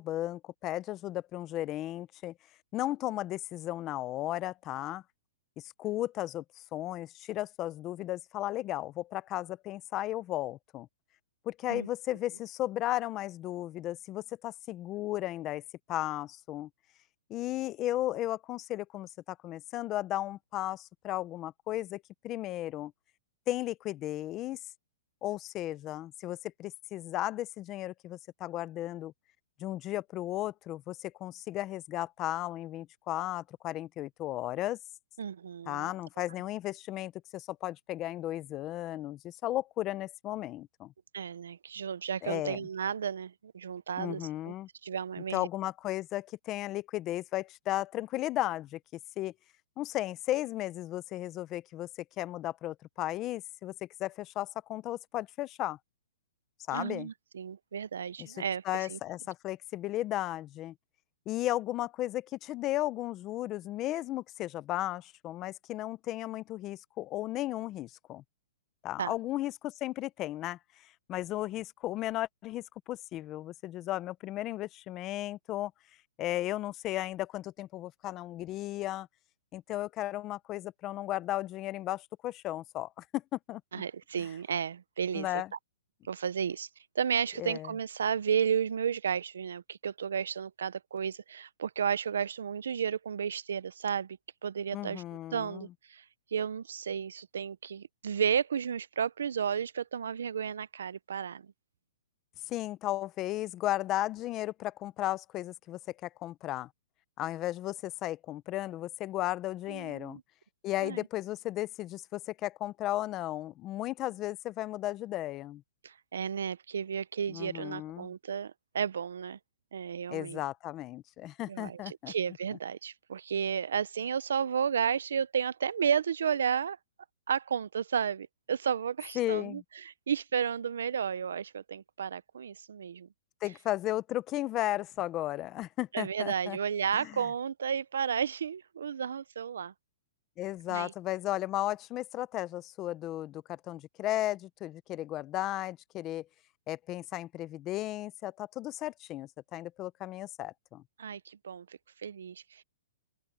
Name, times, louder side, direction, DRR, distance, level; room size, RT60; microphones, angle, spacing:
voice 1, 0.0-2.3 2.7-5.0 5.6-6.4 6.7-10.9 11.5-15.6 15.9-16.7 17.3-22.9 23.5-24.6 25.2-29.1 29.6-34.8 35.7-40.9 42.2-42.6 44.0-44.7 45.3-48.8 49.2-49.3 49.8-51.9 52.2-55.8 56.7-57.1 58.2-60.7 61.3-68.2 68.8-70.6 71.1-75.7 76.2-79.1 79.5-83.8 85.1-85.5 87.4-87.7 94.7-95.7 102.5-106.7 107.2-110.2 110.6-115.6 117.3-118.1 120.1-122.1 129.2-129.6 133.4-136.6 136.9-137.2 140.4-146.2 146.7-150.8, left 15 dB, 20° left, 0.6 m, -35 dB
voice 2, 35.2-35.9 41.1-44.5 44.8-45.5 56.7-58.6 58.9-59.0 69.0-69.1 83.7-85.3 86.1-86.7 86.9-95.0 95.3-96.0 96.3-101.4 109.7-110.2 110.8-111.0 115.8-119.4 119.7-120.4 121.5-126.8 127.3-133.1 135.9-139.7 140.7-140.9 151.0-152.6, right 7 dB, 85° right, 0.6 m, -33 dB
open air
hypercardioid pair, 170°, 0 cm